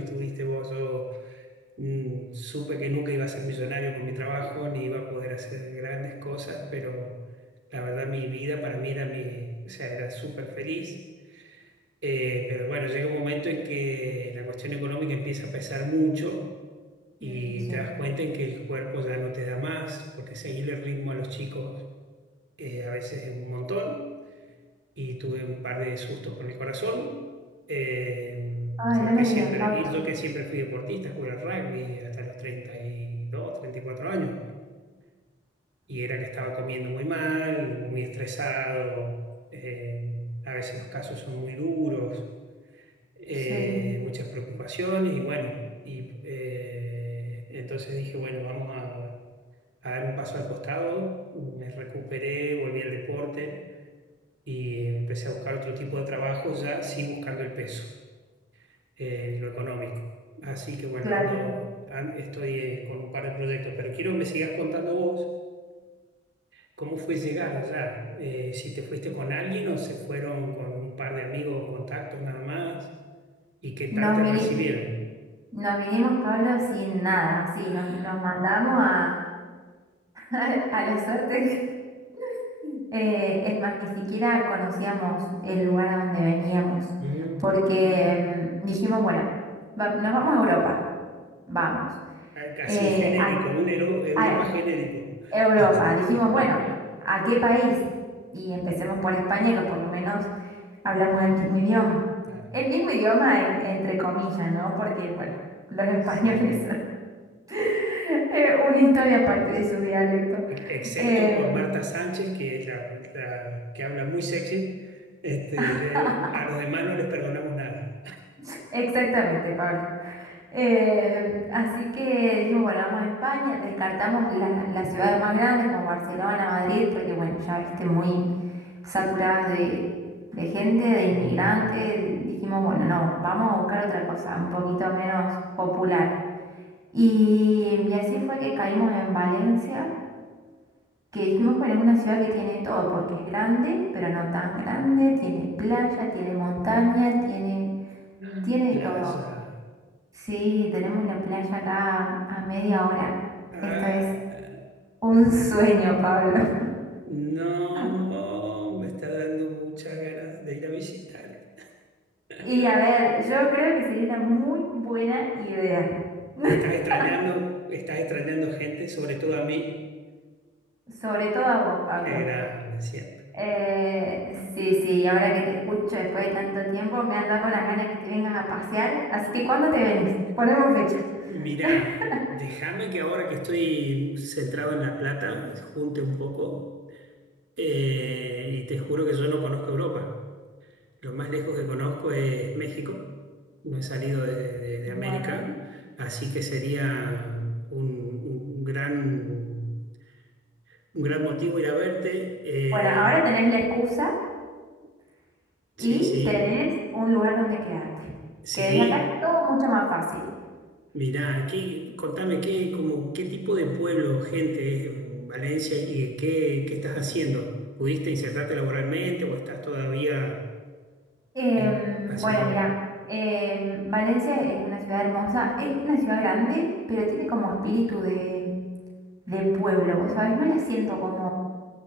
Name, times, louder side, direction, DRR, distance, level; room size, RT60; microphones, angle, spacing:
voice 1, 0.0-1.5 1.8-7.1 7.7-11.0 11.3-11.7 12.0-16.5 17.2-21.8 22.6-24.0 25.0-27.2 27.7-34.4 35.9-39.2 39.5-42.2 43.2-45.6 45.8-49.1 49.8-53.6 54.5-57.9 59.0-60.1 60.4-65.3 66.5-72.9 73.6-75.0 77.7-78.1 87.0-88.3 92.4-95.7 96.1-96.8 102.3-102.5 106.2-106.5 110.5-118.2 131.1-131.6 148.2-149.6 153.5-154.7 157.1-161.7 162.3-162.7 166.4-169.7 172.0-173.1 176.3-176.5 181.3-182.0 182.4-186.6 186.9-187.1 187.6-190.1 191.0-193.0 193.6-199.7 200.7-203.2 205.8-206.4 208.4-209.0 210.9-217.5 217.8-220.4 221.5-221.8 222.0-222.6, right 1 dB, 70° right, 3 dB, 2.6 m, -30 dB
voice 2, 17.2-17.8 28.8-30.0 43.5-43.8 61.0-61.4 73.9-74.5 75.5-79.2 80.2-81.7 82.1-82.4 82.6-86.8 87.4-89.3 89.8-90.8 91.5-91.8 92.7-93.3 94.2-94.5 95.3-96.6 97.0-97.8 98.3-100.5 100.8-102.0 102.5-105.4 105.7-106.8 107.5-111.6 115.6-116.1 118.4-128.3 128.5-129.8 130.3-136.1 136.9-139.9 141.1-147.7 148.4-149.2 150.1-153.2 153.6-154.0 155.0-156.7 157.8-157.9 162.4-166.0 166.4-166.6 166.9-167.1 171.0-172.3 173.3-181.8 182.1-182.2 194.9-195.5 202.7-204.1 205.8-208.1 208.6-210.3 221.3-222.7 223.1-228.5 229.3-231.3, equal, 20° right, -1 dB, 7.1 m, -24 dB
25.0 x 19.5 x 9.3 m, 1.5 s
head